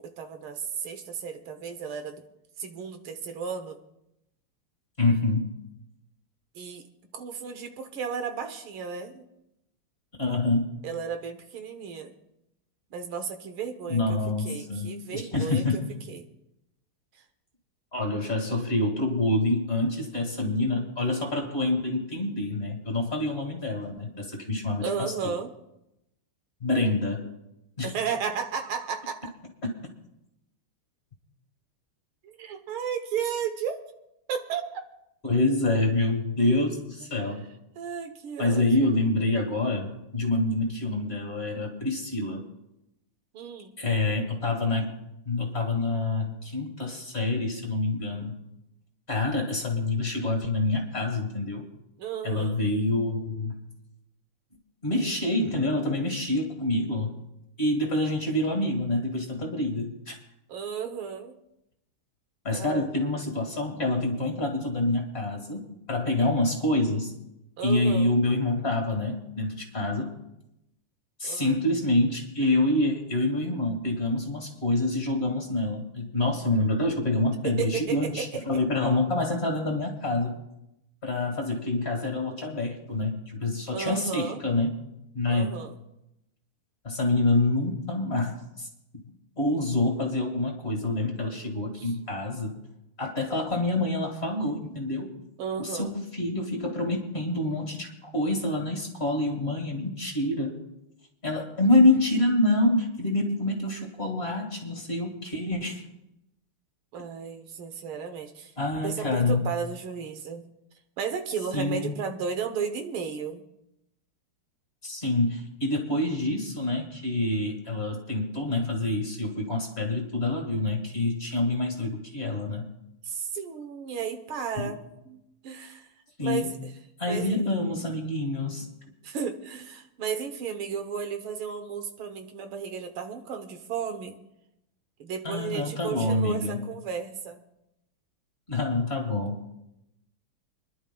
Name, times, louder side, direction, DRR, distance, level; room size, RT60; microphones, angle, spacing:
voice 1, 0.0-2.2 2.6-3.8 6.6-6.8 7.1-9.3 10.8-12.1 12.9-15.8 16.1-16.2 24.8-25.5 27.8-29.3 32.2-33.8 34.3-34.9 37.8-38.9 43.3-43.7 52.0-52.6 60.5-61.4 62.5-62.9 67.6-68.2 71.2-71.6 77.4-78.4 83.7-84.4 85.3-85.8 91.8-92.0 95.4-96.0 106.9-108.5 108.8-110.4 111.0-113.4 123.0-124.8 125.1-125.2 125.4-125.9 126.2-126.7 127.0-127.4 129.0-134.2 135.0-137.4, right 7 dB, 75° right, 7 dB, 1.8 m, -34 dB
voice 2, 5.0-5.5 10.2-10.7 13.9-15.9 17.9-25.4 26.6-27.3 27.8-27.9 29.6-29.7 35.2-37.5 38.4-42.5 43.8-44.9 45.3-48.3 49.1-51.7 52.2-53.6 54.8-57.1 57.6-60.2 62.4-65.6 65.9-67.1 67.6-70.1 71.2-80.4 81.0-84.7 85.1-85.6 86.8-88.7 89.4-92.6 93.0-95.1 95.6-100.6 101.2-105.8 108.6-109.5 111.5-111.9 114.8-122.7 124.6-124.7 126.2-126.5 127.0-128.7 135.2-136.6 138.5-139.4, left 2 dB, 30° left, 1 dB, 1.8 m, -27 dB
29.5 x 11.0 x 2.2 m, 0.85 s
omnidirectional pair, 2.4 m